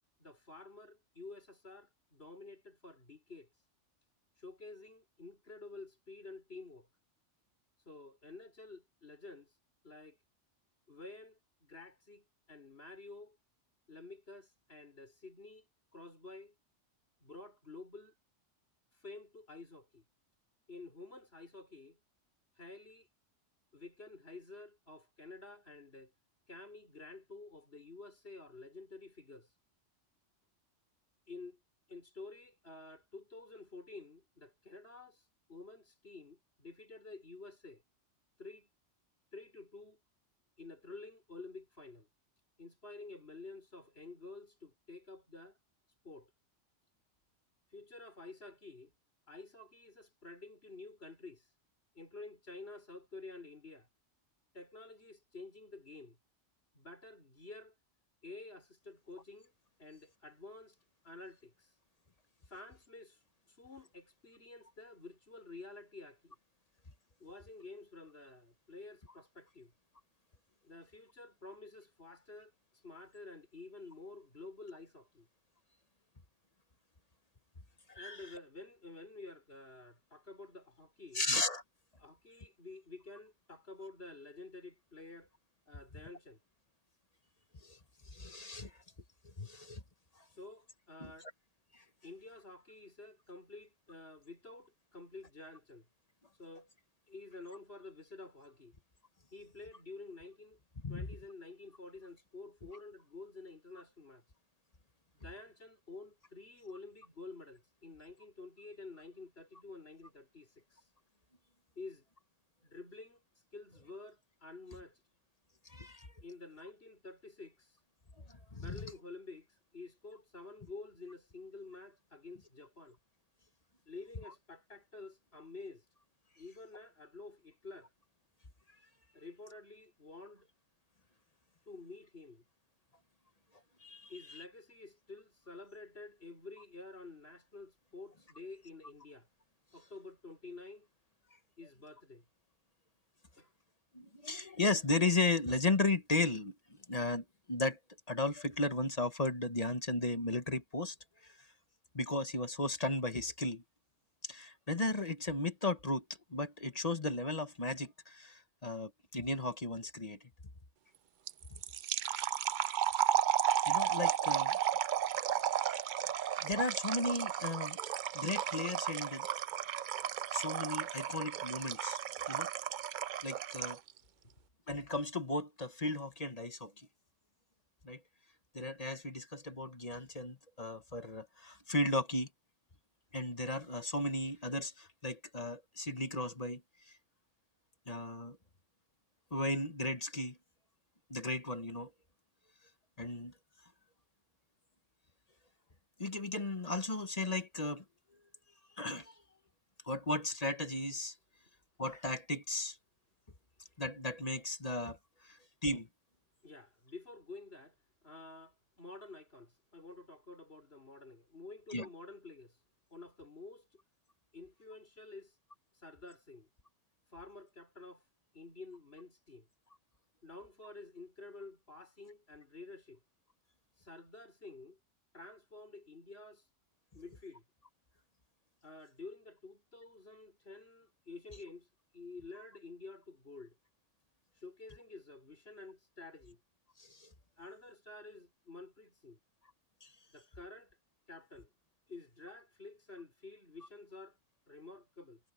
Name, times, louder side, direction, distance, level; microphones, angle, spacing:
voice 1, 0.2-3.6 4.4-6.9 7.9-9.6 9.8-10.2 10.9-13.4 13.9-15.7 15.9-16.5 17.2-18.2 18.9-20.0 20.7-22.0 22.6-23.1 23.7-26.1 26.5-29.5 31.3-31.6 31.9-37.8 38.4-38.7 39.3-40.0 40.6-42.1 42.6-45.6 46.0-46.3 47.7-48.9 49.3-51.5 51.9-53.9 54.5-56.2 56.7-57.7 58.2-59.5 59.8-60.8 61.0-61.8 62.5-66.4 67.2-69.7 70.6-75.3 77.9-81.3 82.0-85.3 85.7-86.4 90.3-91.3 92.0-95.8 96.3-96.7 97.1-98.7 99.3-100.6 100.9-104.2 105.1-110.9 111.8-112.1 112.6-113.2 113.5-115.0 116.2-117.8 118.5-123.0 123.9-125.9 126.4-127.9 129.1-130.5 131.7-132.4 134.1-139.3 139.7-140.9 141.6-142.2 143.4-143.5 174.2-174.3 206.4-212.6 212.9-213.8 214.3-215.4 215.7-216.5 217.1-218.1 218.3-219.5 220.2-223.0 223.8-224.8 225.1-226.5 226.9-227.4 228.6-231.7 231.9-233.6 234.3-236.4 237.4-239.2 240.1-240.8 241.1-241.5 241.9-244.2 244.5-245.2, left 3 dB, 55° left, 6.0 m, -51 dB
voice 2, 77.9-78.2 81.1-81.6 87.6-87.8 88.1-88.7 89.4-89.8 91.0-91.1 91.7-91.8 100.8-101.1 115.7-116.1 118.3-118.8 133.8-134.1 143.9-147.8 148.1-150.9 151.9-153.6 154.2-156.0 156.3-160.2 163.6-164.6 165.2-167.8 168.1-169.3 170.3-172.0 172.3-172.5 173.2-173.8 174.7-176.9 177.8-178.0 178.5-182.3 183.1-186.6 187.9-188.4 189.3-190.4 191.1-191.9 193.0-193.3 196.0-197.8 198.8-199.1 199.9-201.1 201.8-202.8 203.8-205.0 205.2-205.9 211.7-211.9 236.8-237.1 239.8-239.9, left 2 dB, 35° left, 1.5 m, -35 dB
sound 1, 161.3-173.9, right 10 dB, 55° right, 0.5 m, -33 dB
omnidirectional pair, 1.2 m